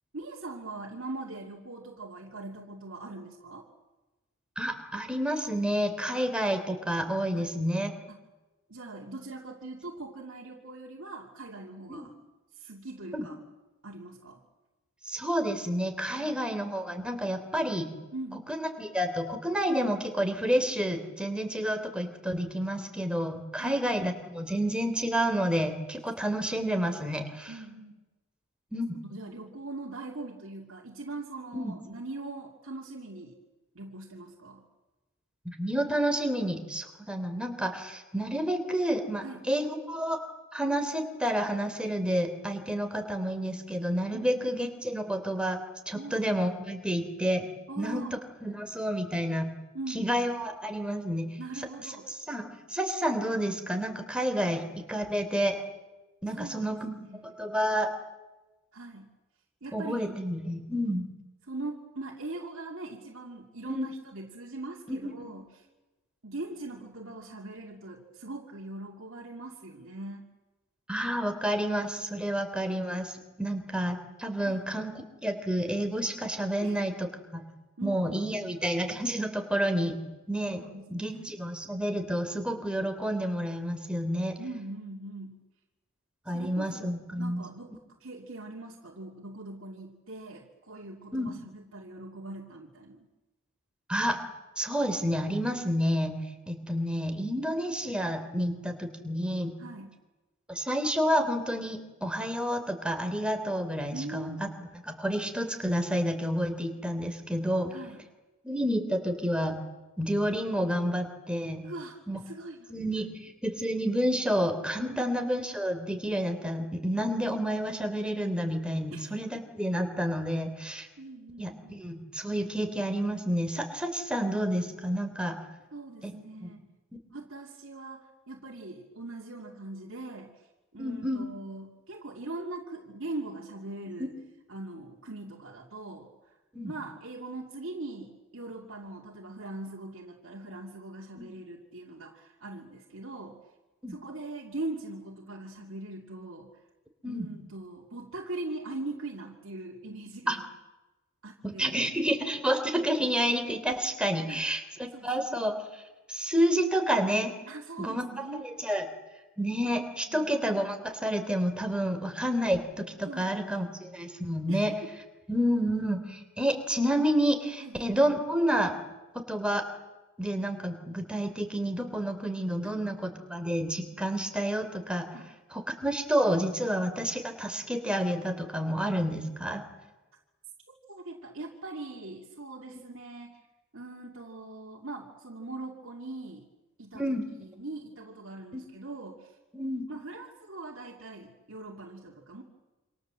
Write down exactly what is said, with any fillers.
みえさんは今まで旅行とかは行かれたことはあるんですか？あ、ありますね。海外とか多いですね。あ、じゃあ、どちらかというと、国内旅行よりは海外の方が好きというか、ありますか？そうですね。海外の方が、なんかやっぱりうん。国内だと、国内でも結構リフレッシュ全然違うとこ行くとできますけど、はい。海外だともう全然違うので、結構楽しんでますね。うん。うん。なるほど。じゃあ、旅行の醍醐味というか、一番そうん。の、何を楽しみに旅行してますか？何を楽しみに、そうだな、なんか、なるべく、まあ、はい。英語を話せたら話せるで、相手の方もいいんですけど、なるべく現地の言葉、ちょっとでも覚えていって、おなんとかお話そうみたいなうん。気概はありますね。なるさ、さちほど。さん、さちさんどうですか？なんか海外行かれて、なんかそそうですの国のね。言葉はい。やっぱり、覚えてみて。うん。その、まあ、英語がね、一番いろんなうん。人で通じますけうんど、現地の言葉を喋れるとすごく喜ばれますよね。ああ、わかります。それわかります。なんか、多分、観光客、英語しか喋んないとか、うん。もういいやみたいな感じのところに、ね、そうですね。現地語を喋るとすごく喜んでもらえますよね。うんうんうん。わそれこかります、わそ、かります。なんか、ど、経験ありますか？ど、どこどこに行って、こういう言葉うん。喋ったら喜ばれたみたいな。あ、そうですね、ありますね。えっとね、インドネシアに行った時に、はい。最初は本当におはようとかありがとうぐらいうしか分かって、ん。なんかこれ一つくださいだけ覚えていったんですけど、はい。次に行った時は、デュオリンゴ頑張って、うわ、もうすごいな。普通に、普通に文章、簡単な文章できるようになったら、なんでお前は喋れるんだみたいに、それだけでなったので、うんういや、ん。うん、そういう経験ありますね。さ、さちさんどうですか？なんか、そうでえっと、すね。私はやっぱり同じような感じで、ううんんうん。と、結構いろんなく言語が喋れるあの国とかだと、うん。まあ、英語の次にヨーロッパの、例えばフランス語圏だったらフランス語が喋れるっていうのがあるんですけど、そこで現地の言葉が喋れると、ううん。んと、ぼったくりに遭いにくいなっていうイメージがあっお互て、いに、お互いに会いにくい。確かに。それそうそう。はそう。数字とかね、あ、そうごまかさですね。れちゃう。ね、一桁ごまかされても多分わかんない時とそう。かあるかもしれないですもんね。うんうん。え、ちなみに、はい。え、どん、どんな言葉でなんか具体的にどこの国のどんな言葉で実感したよとか、あ、他の人を実は私が助けてあげたとかもあるんですか？あげた。やっぱりそうですね。うーんと、まあ、そのモロッコにいた時うん。に行ったことがあるんですけど、うん。まあ、フランス語は大体ヨーロッパの人とかも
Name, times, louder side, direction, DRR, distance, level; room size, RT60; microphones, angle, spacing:
voice 1, 0.1-3.7 7.3-7.5 8.1-8.2 8.7-12.1 12.5-13.4 13.8-14.4 16.2-16.4 18.1-18.5 23.6-23.9 27.5-28.0 29.1-33.4 33.7-34.6 39.2-39.5 44.1-44.6 45.9-46.2 47.7-48.2 49.7-50.3 51.4-52.1 56.3-57.3 58.7-59.1 59.6-60.2 61.5-65.7 66.2-70.3 74.4-74.6 76.6-76.8 77.8-78.3 80.6-81.3 84.4-85.4 86.3-93.1 99.6-99.9 103.9-104.4 107.7-108.0 111.6-112.7 114.9-115.1 118.9-119.1 121.0-121.8 125.7-126.7 127.1-134.1 134.5-136.4 136.6-143.4 143.9-146.5 147.0-150.4 151.2-151.8 154.3-154.4 154.9-155.3 157.5-158.5 160.1-160.3 163.1-163.7 164.5-164.9 167.6-167.8 175.1-175.3 180.9-183.4 183.7-186.4 186.8-189.4 189.9-192.4, right 2 dB, 65° right, -1 dB, 2.6 m, -41 dB
voice 2, 4.6-7.9 11.9-12.1 13.1-13.3 15.1-17.9 18.5-27.5 28.7-29.0 31.5-31.8 35.4-40.2 40.5-45.6 45.9-47.5 47.8-49.5 49.9-51.3 52.3-55.6 56.2-56.9 57.2-57.9 59.7-61.1 63.7-63.9 64.9-65.3 70.9-74.9 75.2-77.5 77.8-80.0 80.3-80.6 80.9-84.3 86.3-87.4 91.1-91.3 93.9-94.1 94.6-99.5 100.5-104.5 104.8-107.7 108.4-109.6 110.0-111.6 112.1-112.2 112.7-120.9 121.4-125.4 126.0-126.1 126.4-126.5 130.8-131.2 134.0-134.1 136.5-136.7 141.2-141.3 143.8-143.9 147.0-147.3 150.3-150.4 151.4-155.8 156.1-157.3 157.8-158.9 159.4-164.7 165.3-168.7 169.3-169.6 170.2-175.1 175.5-179.6 186.9-187.2 188.5-188.6 189.5-189.8, equal, 5° right, 5 dB, 3.3 m, -29 dB
28.0 x 26.5 x 7.6 m, 1.1 s
head